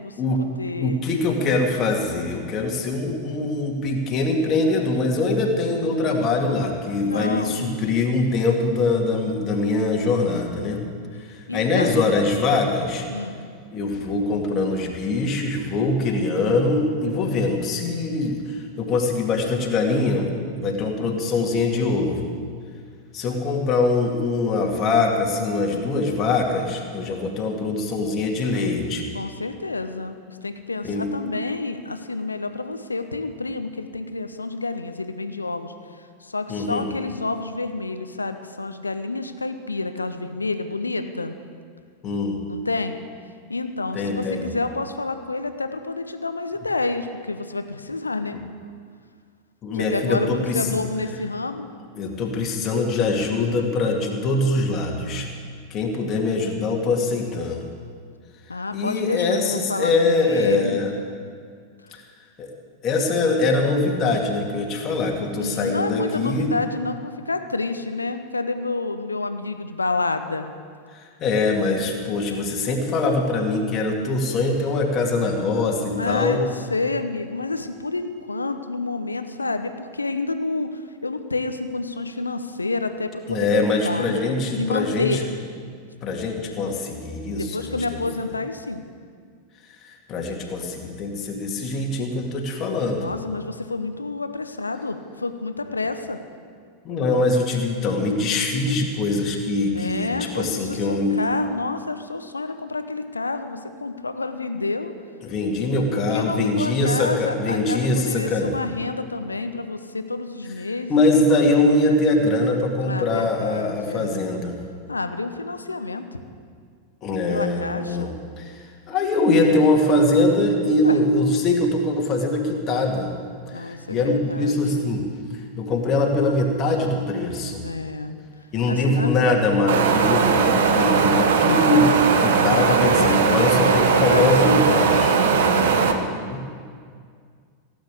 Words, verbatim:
O, o que que eu quero fazer? Eu quero ser um, um pequeno empreendedor, mas eu ainda tenho meu trabalho lá, que vai me suprir um tempo da, da, da minha jornada, né? Aí nas horas vagas, eu vou comprando os bichos, vou criando e vou vendo. Se eu conseguir bastante galinha, vai ter uma produçãozinha de ovo. Se eu comprar um, uma vaca, assim, umas duas vacas, eu já vou ter uma produçãozinha de leite. Com certeza. Você tem que pensar E- também, assim, no melhor para você. Eu tenho um primo que ele tem criação de galinhas, ele vende ovos. Só que só aqueles Uhum. ovos vermelhos, sabe? Que são as galinhas caipira, aquelas vermelhas, bonitas. Não Hum. tem? Então, se Tem, você quiser, eu tem. posso falar com ele até para poder te dar umas ideias, porque você vai precisar, né? Minha Ele filha, eu agora, tô, como ele é bom para esse ramo, eu tô precisando de ajuda pra, de todos os lados. Quem puder me ajudar, eu tô aceitando. ah, pode E vir, pode essas falar com ele. é, essa era a novidade, né, que eu ia te falar, que eu tô saindo Não, não é novidade daqui. não para ficar triste, né? Cadê meu, meu amigo de balada? É, mas, poxa, você sempre falava pra mim que era o teu sonho ter uma casa na roça e Não, eu tal. sei, amigo, mas assim, por enquanto, no momento, sabe? É porque ainda não, eu não tenho assim, condições financeiras até para poder É, mas pra comprar. gente, pra Só mesmo. gente, pra gente conseguir isso, a Depois que eu me gente tem que, aposentar, aí sim. pra gente conseguir, tem que ser desse jeitinho que eu tô te Nossa, falando. mas você foi muito apressado, foi com muita pressa. Não, mas eu tive, então, me desfiz de coisas que, que, É, tipo comprou assim, que aquele eu carro, nossa, era o seu sonho era comprar aquele carro, você comprou, agora vendeu. vendi meu carro, vendi Pois essa, é, ca- aí vendi você essa, conseguiu uma ca- renda também para você todos os meses. mas daí eu não ia ter a grana para comprar Ah, a, a fazenda. abriu um financiamento. Uma caixa. Aí eu ia ter uma fazenda e não- eu sei que eu tô com a fazenda quitada. E era um preço assim, eu comprei ela pela metade do preço. É, E não mas devo sabe, nada mais. Eu devo, eu devo tudo quitado, quer dizer, agora eu só tenho que pagar os aluguéis.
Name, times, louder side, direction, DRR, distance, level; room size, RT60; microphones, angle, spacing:
voice 1, 0.0-1.0 5.5-6.6 7.0-7.6 11.5-12.0 13.1-13.4 29.1-35.7 36.0-41.3 42.5-43.0 43.5-48.4 49.7-51.7 58.5-60.8 65.4-70.5 75.9-83.5 83.8-85.3 87.3-88.8 92.9-96.2 99.7-104.9 106.1-111.1 112.8-114.3 114.9-116.0 117.3-118.1 120.8-121.0 123.5-124.9 127.6-128.1 128.7-129.2 132.5-135.7, left 3 dB, 80° left, 9 dB, 0.9 m, -29 dB
voice 2, 0.8-10.8 11.3-13.1 13.7-20.3 20.6-22.3 23.1-29.1 30.9-31.1 36.5-36.9 42.0-42.4 43.9-44.5 49.6-50.8 52.0-55.3 55.7-57.7 58.7-60.9 61.9-62.0 62.4-62.5 62.8-66.5 71.2-76.4 83.3-85.2 86.0-88.0 89.8-93.1 96.8-101.3 105.2-108.5 110.9-114.6 117.0-118.5 118.9-123.1 123.5-125.1 125.6-127.6 128.5-135.1 135.8-136.5, left 2 dB, 30° left, 0 dB, 2.3 m, -23 dB
Wind, 129.7-135.9, right 5 dB, 60° right, 1.1 m, -19 dB
17.0 x 8.5 x 8.3 m, 2.1 s
figure-of-eight pair, 90°, 0 cm